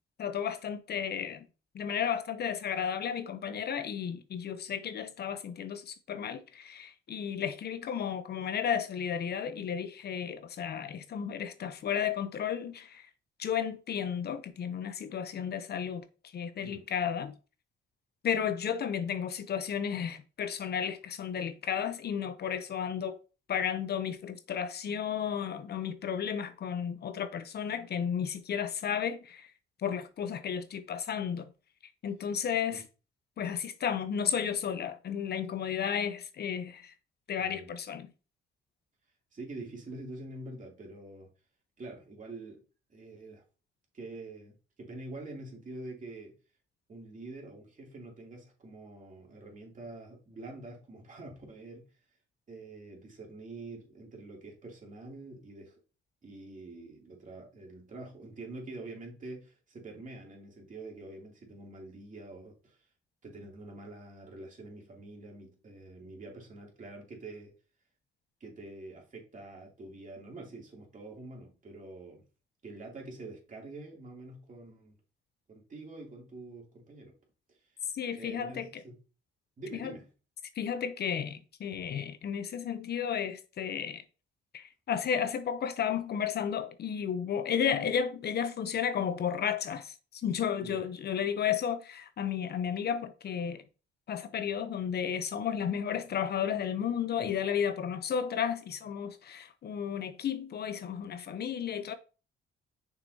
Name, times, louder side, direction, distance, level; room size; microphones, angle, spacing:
voice 1, 0.2-1.5 1.7-13.1 13.4-16.0 16.3-17.3 18.2-23.2 23.5-29.5 29.8-31.5 32.0-32.8 33.4-36.9 37.3-38.1 77.9-78.8 79.7-79.9 80.6-84.0 84.5-93.6 94.1-101.9, left 8 dB, 55° left, 0.7 m, -33 dB
voice 2, 37.4-37.7 39.3-41.3 41.8-42.6 42.9-43.4 43.9-46.3 46.9-51.9 52.5-55.7 56.2-62.8 63.2-67.5 68.4-72.2 72.6-75.0 75.5-77.1 77.5-77.6 78.2-79.0 79.6-80.1 90.6-90.8, right 2 dB, 40° right, 2.7 m, -46 dB
6.5 x 5.9 x 2.7 m
cardioid pair, 90°, 20 cm